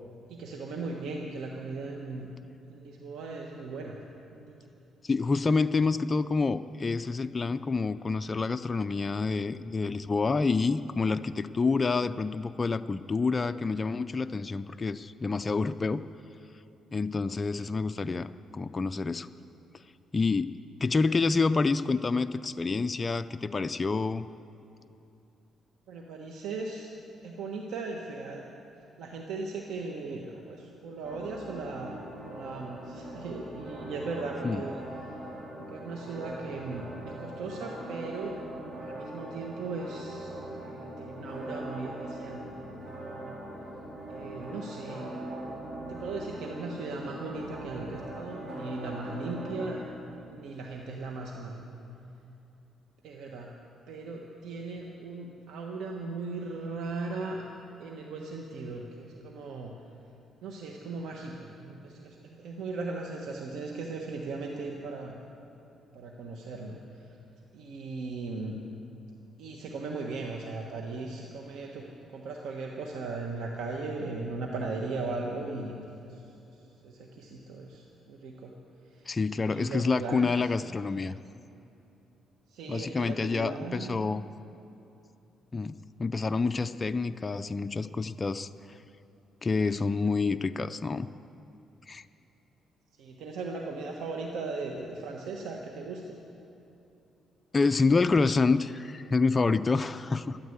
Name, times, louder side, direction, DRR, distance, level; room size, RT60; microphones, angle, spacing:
voice 1, 0.3-2.3 2.7-4.0 4.3-4.7 25.9-26.9 27.2-28.4 29.0-34.7 35.1-35.2 35.7-38.4 38.8-40.3 40.6-43.3 44.1-45.1 45.9-49.8 50.3-51.7 53.0-53.5 53.9-57.4 57.8-59.7 60.4-65.2 65.9-67.2 67.5-68.6 69.4-71.8 72.1-75.7 76.0-76.2 76.5-78.5 78.8-80.5 82.5-84.0 93.0-96.2, right 3 dB, 80° right, 0 dB, 1.3 m, -38 dB
voice 2, 5.0-16.0 16.9-19.3 20.1-20.5 20.8-24.3 34.4-34.6 79.1-81.2 82.7-84.2 85.5-88.8 89.4-91.1 91.9-92.0 97.5-100.4, left 4 dB, 30° left, 9 dB, 0.4 m, -28 dB
sound 1, 31.0-49.8, right 1 dB, 35° right, 4.3 m, -41 dB
13.0 x 13.0 x 8.0 m, 2.9 s
cardioid pair, 90°, 0 cm